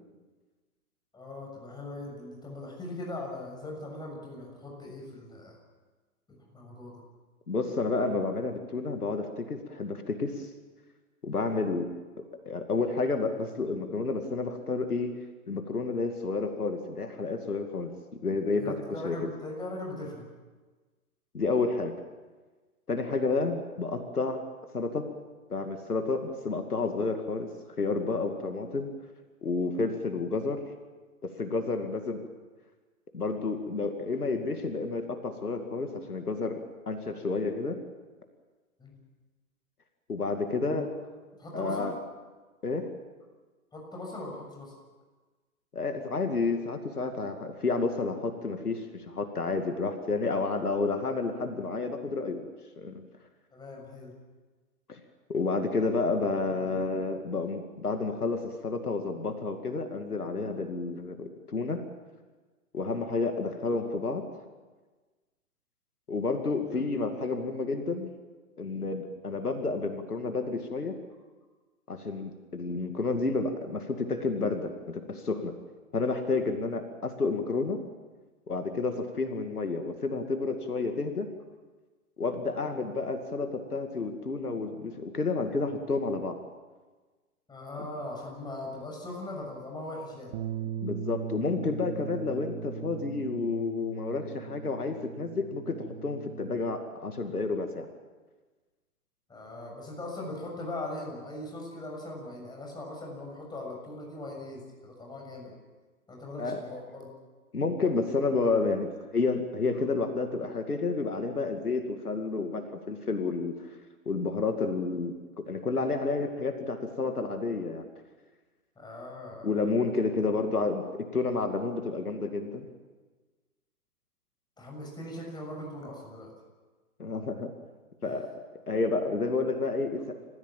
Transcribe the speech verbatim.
اه تبقى حلوة جدا. طب ما تحكي لي كده على ازاي بتعملها بالتونة، بتحط ايه في ال- في الموضوع ده؟ بص انا بقى لما بعملها بالتونه بقعد افتكس، بحب افتكس وبعمل. يعني اول حاجه ب- بسلق المكرونه، بس انا بختار ايه؟ المكرونه اللي هي الصغيره خالص، اللي هي حلقات صغيره خالص، زي زي بتاعت يا الكشري راجل كده. بت- يا راجل بتفهم. دي اول حاجه. تاني حاجه بقى بقطع سلطه. بعمل سلطه بس بقطعها صغير خالص، خيار بقى وطماطم وفلفل وجزر. بس الجزر لازم برضو لو يا اما يتبشر يا اما يتقطع صغير خالص، عشان الجزر انشف شويه كده. وبعد كده بتحط بصل؟ آه ايه تحط بصل ولا تحطش بصل؟ آه، عادي ساعات وساعات. ع- في بصل هحط، مفيش مش هحط، عادي براحتي يعني. او ع- لو لو هعمل لحد معايا باخد رأيه مش. تمام حلو. وبعد كده بقى ب... بقوم بعد ما اخلص السلطة واظبطها وكده انزل عليها بالتونة. واهم حاجة ادخلهم في بعض. وبرده في حاجة مهمة جدا، ان انا ببدأ بالمكرونة بدري شوية، عشان المكرونة دي ببقى المفروض تتاكل باردة ما تبقاش سخنة. فانا بحتاج ان انا اسلق المكرونة، وبعد كده اصفيها من ميه واسيبها تبرد شويه تهدى، وابدا اعمل بقى السلطه بتاعتي والتونه والبش- وكده، بعد كده احطهم على بعض. اه عشان ما تبقاش سخنة فتبقى طعمها وحش يعني. بالظبط. وممكن بقى كمان لو انت فاضي وما وراكش حاجه وعايز تتمزج، ممكن تحطهم في التلاجة عشر دقايق ربع ساعه. آه بس انت اصلا بتحط بقى عليهم اي صوص كده مثلا مايونيز؟ انا اسمع مثلا ان هم بيحطوا على التونة دي مايونيز بتبقى طعمها جامد. انت ما جربتش أه الحوار ده؟ ممكن، بس انا ب... يعني هي هي كده لوحدها تبقى حاجه كده كده، بيبقى عليها بقى زيت وخل وملح وفلفل وال... والبهارات ال... يعني كل عليها عليها الحاجات بتاعت السلطه العاديه يعني. اه. وليمون كده كده برضو ع- التونه مع الليمون بتبقى جامده جدا. تحمستني، شكلي هقوم اكل تونة اصلا دلوقتي. فهي بقى زي ما بقول لك بقى ايه،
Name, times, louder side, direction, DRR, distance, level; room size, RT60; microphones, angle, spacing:
voice 1, 1.1-5.6 6.5-7.0 18.6-20.3 38.8-38.9 40.7-40.9 41.4-41.9 43.7-44.7 53.5-54.1 87.5-90.3 99.3-105.5 106.1-107.1 118.8-119.5 124.6-126.3 128.0-128.2, left 2 dB, 10° left, -1 dB, 6.7 m, -40 dB
voice 2, 7.5-10.5 11.2-11.9 12.5-15.1 15.5-17.9 18.2-19.2 21.3-21.9 22.9-24.4 24.7-25.1 25.5-27.5 27.8-28.9 29.4-30.6 31.2-32.2 33.1-36.6 36.9-37.8 40.1-40.9 41.5-42.0 42.6-42.9 45.7-52.5 52.8-53.0 54.9-55.0 55.3-61.8 62.7-64.3 66.1-68.1 68.6-71.0 71.9-75.5 75.9-77.8 78.5-81.3 82.2-86.4 87.8-87.9 90.8-97.9 106.4-106.6 107.5-113.6 114.1-117.9 119.4-120.8 121.1-122.7 127.0-127.5 128.0-128.3 128.7-130.2, left 3 dB, 85° left, 6 dB, 2.5 m, -30 dB
Bass guitar, 90.3-96.6, right 9 dB, 35° right, 1.6 m, -39 dB
29.0 x 15.5 x 7.4 m, 1.3 s
figure-of-eight pair, 120°, 44 cm